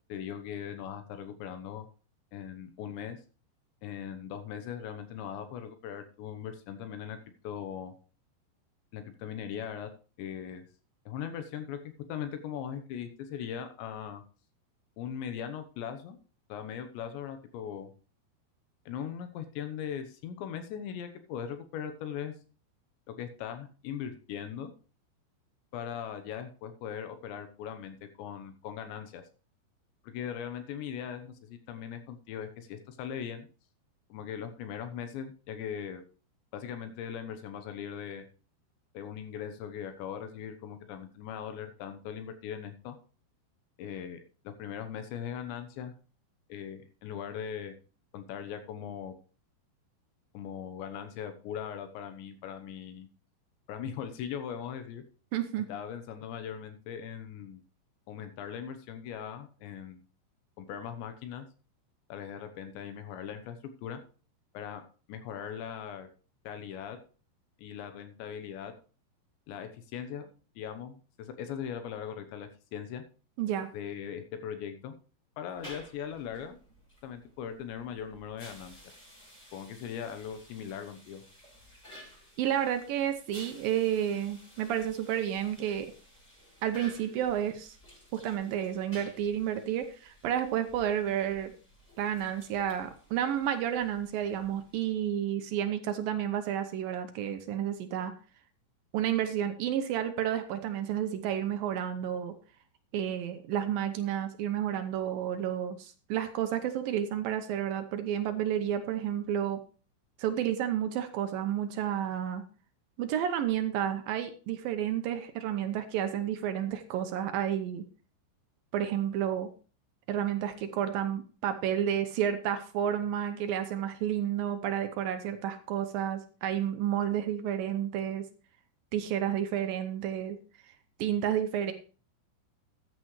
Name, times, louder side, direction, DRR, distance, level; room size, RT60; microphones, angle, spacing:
voice 1, 0.1-1.9 2.3-3.2 3.8-7.2 7.4-7.9 8.9-9.9 10.2-10.6 11.1-11.8 12.1-14.2 15.0-16.2 16.5-17.9 18.9-22.3 23.2-24.7 25.7-29.2 30.0-33.5 34.1-36.0 36.5-38.3 38.9-43.0 43.8-44.2 44.4-45.9 46.5-47.7 48.1-49.1 50.3-53.1 53.7-55.0 55.7-57.6 58.1-60.0 60.6-61.5 62.1-64.0 64.5-64.8 65.1-66.1 66.4-67.0 67.6-68.7 69.5-70.3 70.6-73.0 73.7-75.0 75.4-76.6 77.0-78.8 79.5-81.2, left 8 dB, 80° left, 8 dB, 3.3 m, -39 dB
voice 2, 55.3-55.7 73.4-73.7 82.4-85.9 86.6-87.8 88.1-91.5 92.0-98.1 98.9-102.4 102.9-109.6 110.2-112.4 113.0-117.8 118.7-119.5 120.1-128.2 128.9-130.4 131.0-131.7, right 10 dB, 75° right, 8 dB, 2.2 m, -31 dB
sound 1, 75.5-95.1, equal, 15° left, 6.5 m, -54 dB
13.5 x 9.6 x 3.2 m, 0.38 s
omnidirectional pair, 5.1 m